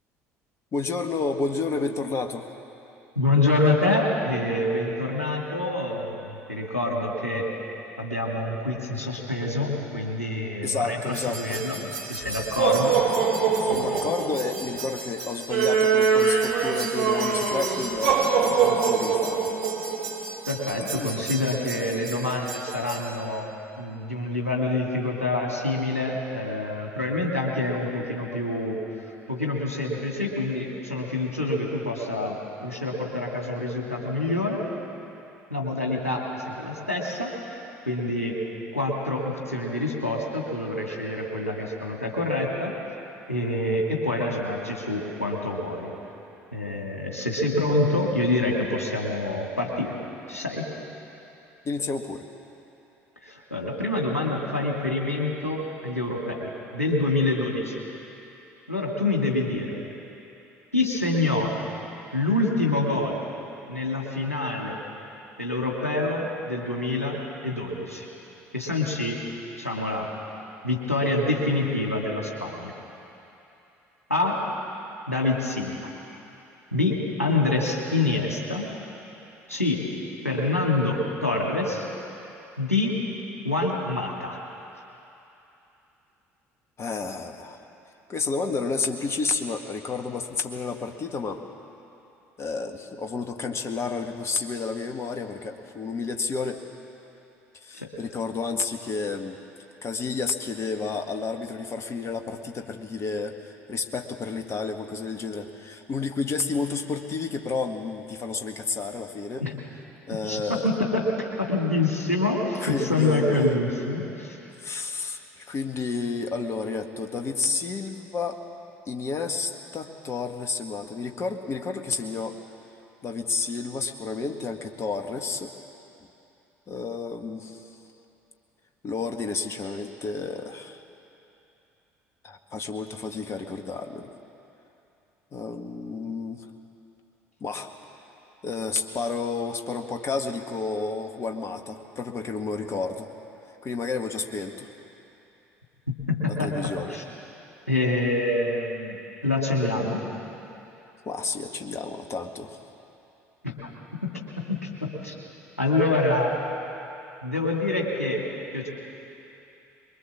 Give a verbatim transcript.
Buongiorno, buongiorno e bentornato. Buongiorno a te e bentornato. Ti ricordo che abbiamo un quiz in sospeso, quindi vorrei Esatto, esatto. proseguirlo, se sei d'accordo. Sono d'accordo e mi ricordo che ho sbagliato per un po' di storture anche le domande su tre, quindi ho voglia di rifarlo. Perfetto, considera che le domande saranno mh, di un livello di difficoltà simile, eh, probabilmente anche un pochino più, un pochino più semplici, quindi sono fiducioso che tu possa riuscire a portare a casa un risultato migliore. La modalità è sempre la stessa, quindi quattro opzioni di risposta, tu dovrai scegliere quella che secondo te è corretta e, e poi ragionarci su quanto vuoi. Eh, se sei pronto, io direi che possiamo partire. Ci sei? Iniziamo pure. Allora, la prima domanda fa riferimento agli europei del duemiladodici. Allora tu mi devi dire chi segnò l'ultimo gol nella finale dell'Europeo del duemiladodici, che sancì, diciamo, la vittoria definitiva della Spagna. A. David Silva, B. Andrés Iniesta, C. Fernando Torres, D. Juan Mata. Eh, questa domanda non è semplicissima, ricordo abbastanza bene la partita, ma eh, ho voluto cancellarla il più possibile dalla mia memoria perché fu un'umiliazione. Ricordo anzi che mh, Casillas chiedeva all'arbitro di far finire la partita per dire rispetto per l'Italia o qualcosa del genere. Uno di quei gesti molto sportivi che però mh, ti fanno solo incazzare alla fine. Eh, Sono d'accordissimo, sono quindi, d'accordissimo. quindi, allora, hai detto David Silva, Iniesta, Torres e Mata. Mi ricordo, mi ricordo che segnò David Silva sicuramente, anche Torres. Ehm, L'ordine, sinceramente, faccio molta fatica a ricordarmelo. Ehm, ma eh, sparo, sparo un po' a caso e dico Juan Mata, proprio perché non me lo ricordo. Quindi magari avevo già spento la televisione. E l'accendiamo. Ma sì, accendiamola, tanto. Allora, devo dire che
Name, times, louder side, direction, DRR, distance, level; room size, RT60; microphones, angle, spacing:
voice 1, 0.7-2.5 10.6-11.6 13.6-19.5 20.9-21.2 51.6-52.2 86.8-87.6 88.1-91.4 92.4-96.6 97.5-99.4 99.8-109.5 110.1-110.7 112.6-113.5 114.6-118.4 118.9-122.4 123.0-125.5 126.7-127.8 128.8-130.8 132.2-134.1 135.3-136.5 137.4-137.7 138.4-143.1 143.6-144.7 146.3-147.0 151.1-152.6, left 4 dB, 35° left, 5 dB, 1.9 m, -31 dB
voice 2, 3.2-7.5 8.0-13.3 13.7-14.0 20.5-23.5 23.8-28.8 29.3-32.3 32.6-34.6 35.5-37.3 37.9-38.4 38.7-42.7 43.3-45.9 46.5-49.9 50.3-50.7 53.2-57.8 58.7-59.9 60.7-61.5 62.1-63.2 63.7-64.8 65.4-68.1 68.5-69.2 69.6-70.1 70.6-72.7 74.1-74.4 75.1-75.9 76.7-78.7 79.5-79.8 80.2-81.9 82.6-83.0 83.4-84.4 97.8-97.9 109.4-109.5 110.1-114.4 146.1-146.5 146.9-147.0 147.7-150.0 153.4-153.7 154.0-155.1 155.6-156.7 157.2-158.3 158.5-158.7, left 2 dB, 90° left, -1 dB, 2.3 m, -26 dB
sound 1, 11.1-23.0, right 6 dB, 55° right, 4.0 m, -25 dB
24.5 x 22.0 x 7.4 m, 2.9 s
figure-of-eight pair, 55°, 8 cm